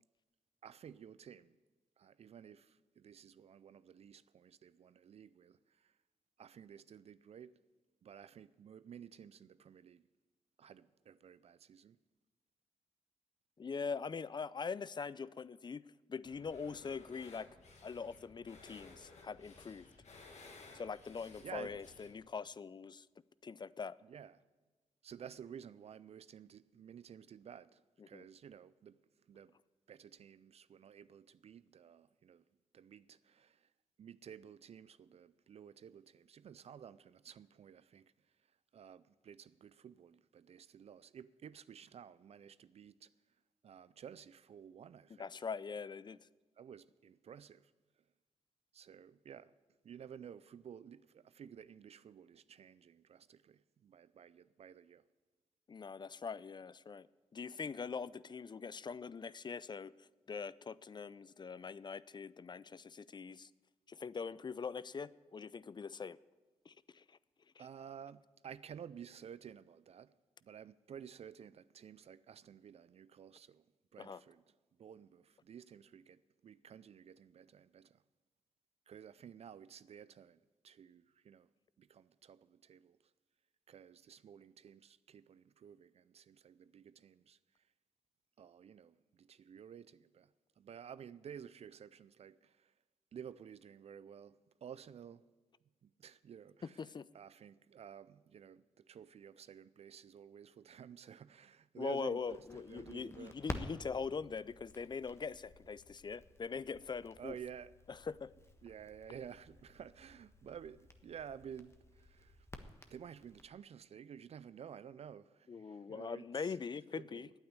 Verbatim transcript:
I think your team, uh, even if this is one, one of the least points they've won a league with, I think they still did great. But I think many teams in the Premier League had a, a very bad season. Yeah, I mean, I, I understand your point of view, but do you not also agree, like, a lot of the middle teams have improved? So, like, the Nottingham yeah. Forest, the Newcastles, the teams like that. Yeah. So that's the reason why most teams, did, many teams did bad. Because, mm-hmm. you know, the the better teams were not able to beat the, you know, the mid mid-table teams or the lower table teams. Even Southampton at some point, I think, uh, played some good football, but they still lost. Ip- Ipswich Town managed to beat uh, Chelsea four one, I think. That's right, yeah, they did. That was impressive. So, yeah, you never know. Football, I think the English football is changing drastically by, by, by the year. No, that's right, yeah, that's right. Do you think a lot of the teams will get stronger the next year? So the Tottenhams, the Man United, the Manchester Cities... Do you think they'll improve a lot next year, or do you think it'll be the same? Uh, I cannot be certain about that, but I'm pretty certain that teams like Aston Villa, Newcastle, Brentford, uh-huh. Bournemouth, these teams will get will continue getting better and better. Because I think now it's their turn to, you know, become the top of the tables. Because the smalling teams keep on improving, and it seems like the bigger teams are, you know, deteriorating a bit. But I mean, there's a few exceptions, like Liverpool is doing very well. Arsenal, you know, I think, um, you know, the trophy of second place is always for them. So, whoa, whoa, whoa! You, you, you, need, you need to hold on there because they may not get second place this year. They may get third or fourth. Oh yeah, yeah, yeah, yeah. But I mean, yeah, I mean, they might win the Champions League. You never know. I don't know. Ooh, you know, uh, maybe it could be.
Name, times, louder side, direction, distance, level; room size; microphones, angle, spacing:
voice 1, 0.6-1.6 2.0-6.0 6.4-7.6 8.0-10.0 10.6-12.0 21.4-21.8 24.0-24.4 25.0-27.8 28.1-29.0 29.3-29.5 29.9-32.4 32.7-33.7 34.0-38.1 38.7-43.1 43.6-45.3 46.1-46.2 46.6-47.7 48.7-49.5 49.8-55.0 67.6-70.1 70.4-73.6 73.9-74.4 74.8-78.0 78.9-81.5 81.8-83.0 83.7-87.4 88.4-92.7 93.1-95.2 95.8-103.3 107.2-107.7 108.6-112.5 112.9-116.6 117.0-117.3, right 8 dB, 60° right, 0.4 m, -53 dB
voice 2, 13.6-17.5 17.8-19.9 20.7-23.1 23.4-24.0 28.1-28.2 45.2-46.2 55.7-57.1 57.3-63.5 63.9-66.2 66.7-67.2 67.6-67.7 74.0-74.2 96.8-97.1 101.8-107.4 107.9-108.3 115.5-117.3, left 5 dB, 35° left, 0.4 m, -42 dB
sound 1, 16.2-22.1, left 3 dB, 65° left, 2.1 m, -58 dB
Crackle, 102.3-113.5, left 2 dB, 20° left, 1.3 m, -52 dB
9.0 x 8.6 x 9.6 m
supercardioid pair, 50°, 12 cm